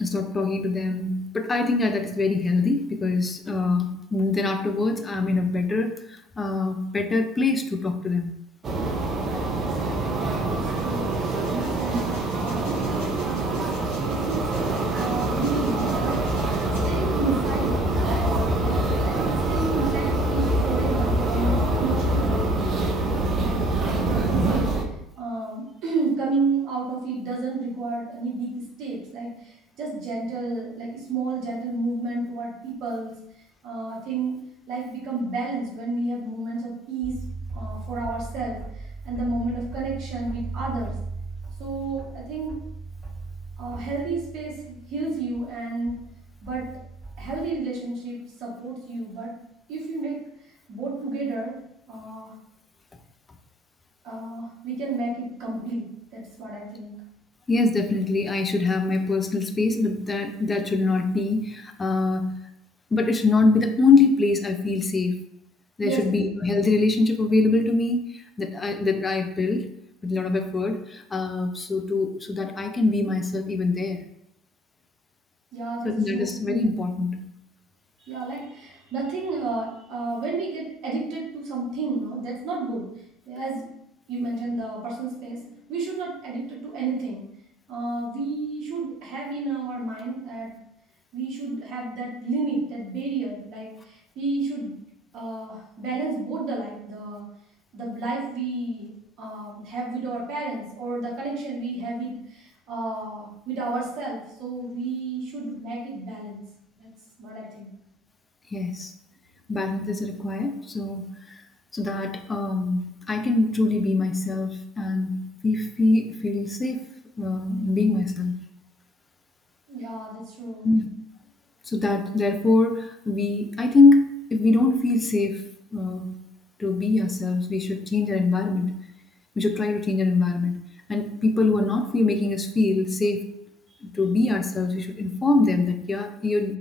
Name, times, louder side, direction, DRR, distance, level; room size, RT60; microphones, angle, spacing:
voice 1, 0.0-8.3 57.5-62.4 62.9-65.1 65.8-69.7 70.0-74.0 75.8-77.3 108.5-108.9 109.5-111.1 111.7-116.8 117.2-118.4 120.6-120.9 121.7-126.2 126.6-128.8 129.4-130.6 130.9-133.3 133.8-136.6, left 3 dB, 20° left, 6 dB, 0.4 m, -23 dB
sound 1, 8.6-24.8, right 2 dB, 35° right, 0.5 m, -25 dB
voice 2, 10.1-11.1 11.5-12.0 12.4-13.7 14.0-14.7 14.9-17.8 18.6-22.7 23.4-24.7 25.1-33.1 33.6-34.4 34.7-37.2 37.5-40.9 41.6-42.5 43.6-45.9 46.4-46.7 47.2-49.3 49.7-51.5 51.9-52.3 54.0-56.9 65.8-66.2 75.5-76.3 78.0-82.9 83.3-83.6 84.1-87.2 87.7-90.5 91.1-94.7 95.1-97.3 97.7-98.9 99.2-106.4 106.8-106.9 107.2-107.7 119.7-120.7 133.7-133.8, right 3 dB, 55° right, -4 dB, 1.0 m, -31 dB
sound 2, 10.6-16.9, left 1 dB, 75° left, 1.4 m, -47 dB
sound 3, 37.0-45.5 45.9-47.5, right 3 dB, 10° right, 1.3 m, -37 dB
2.8 x 2.6 x 2.5 m, 0.79 s
figure-of-eight pair, 65°, 0 cm